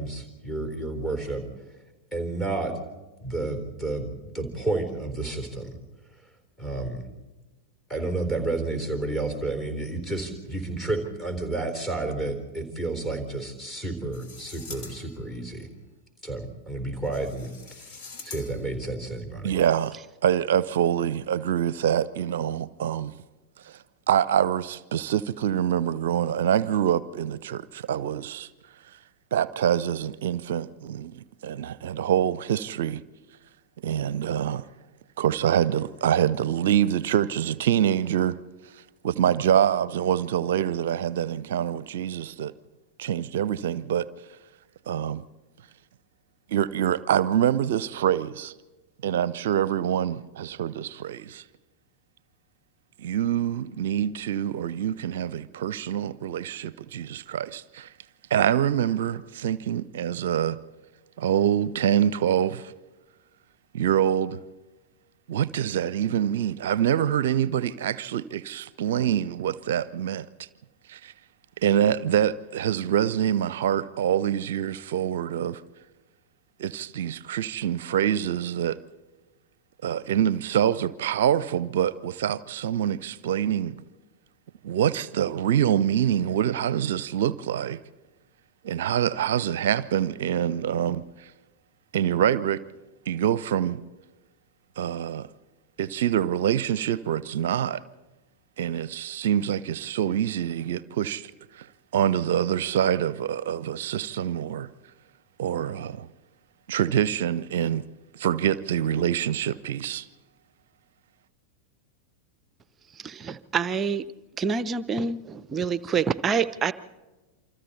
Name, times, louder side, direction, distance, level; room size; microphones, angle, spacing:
voice 1, 0.0-1.4 2.1-2.7 3.2-5.7 6.6-7.1 7.9-15.7 16.2-19.5, right 2 dB, 15° left, 3.9 m, -31 dB
sound 1, 14.1-15.3 17.0-18.8, left 4 dB, 40° left, 2.9 m, -44 dB
voice 2, 19.4-19.9 20.2-23.1 23.6-23.8 24.1-28.5 29.3-33.0 33.8-34.7 35.2-38.4 39.0-42.5 43.0-44.1 44.9-45.2 46.5-48.5 49.0-51.4 53.0-57.9 58.3-60.6 61.2-62.7 63.7-64.4 65.3-70.3 70.9-71.1 71.6-75.6 76.6-78.8 79.8-83.8 84.6-87.8 88.6-91.3 91.9-92.6 93.1-93.8 94.8-95.3 95.8-97.8 98.6-101.7 101.9-104.7 105.4-106.1 106.7-107.9 108.1-110.1, right 10 dB, 60° right, 0.6 m, -25 dB
voice 3, 113.0-114.1 114.4-116.7, right 5 dB, 25° right, 0.7 m, -27 dB
27.5 x 25.5 x 4.3 m
figure-of-eight pair, 90°, 0 cm